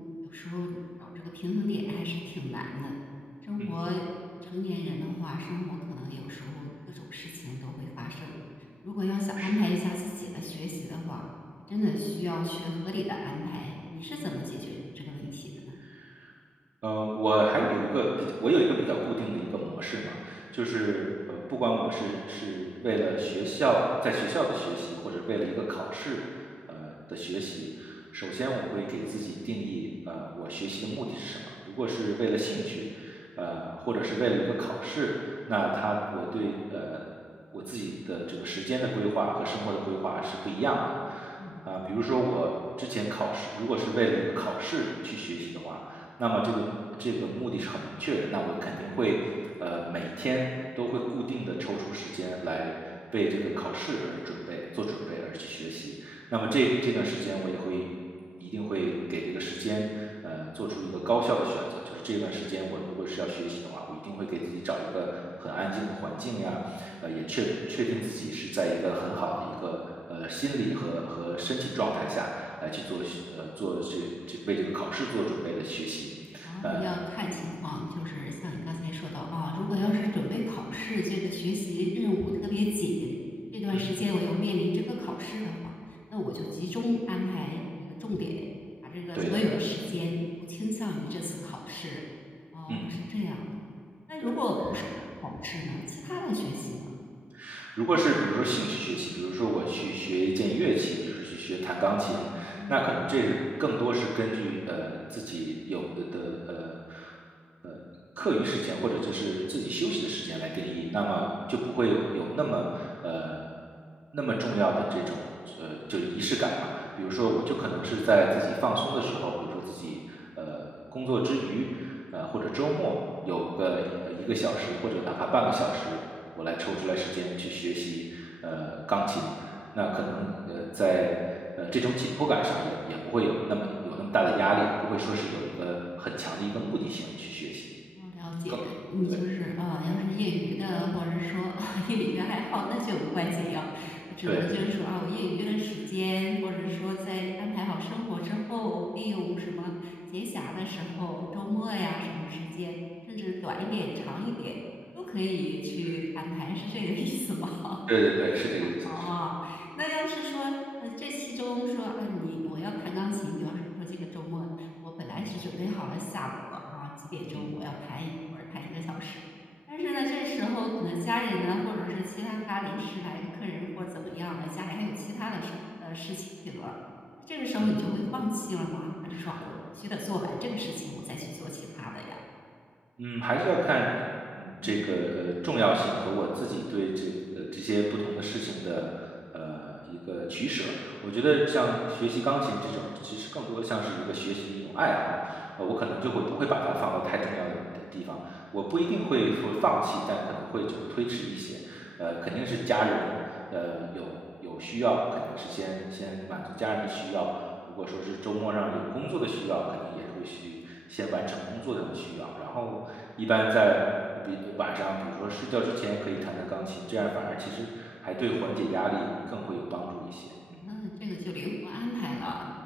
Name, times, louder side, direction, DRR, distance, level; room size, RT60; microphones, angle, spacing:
voice 1, 0.2-2.9 3.4-4.0 4.4-8.3 8.8-11.2 11.7-15.7 41.4-41.6 76.4-83.1 83.5-85.7 86.1-88.5 88.8-92.0 92.5-93.6 94.1-94.8 95.2-96.8 102.6-102.8 137.9-152.8 153.1-154.6 154.9-157.8 158.4-158.5 158.8-160.5 160.8-169.2 169.7-176.7 177.3-182.2 184.6-184.9 220.6-222.5, left 1 dB, 60° left, 0 dB, 2.0 m, -33 dB
voice 2, 15.8-16.3 16.8-37.1 37.5-46.7 47.0-50.5 50.8-57.8 58.4-76.9 80.0-80.1 83.7-83.9 89.1-89.4 92.7-92.9 94.2-94.3 97.3-103.3 103.6-107.2 107.6-107.8 108.2-113.5 114.1-123.0 123.3-126.0 126.4-137.7 138.2-138.6 139.1-139.2 144.2-144.5 157.9-159.1 165.1-165.3 167.3-167.5 177.6-177.7 179.1-179.4 183.0-184.0 184.3-214.0 214.2-220.6, right 2 dB, 85° right, -3 dB, 1.0 m, -30 dB
8.3 x 6.2 x 6.9 m, 2.1 s
cardioid pair, 60°, 4 cm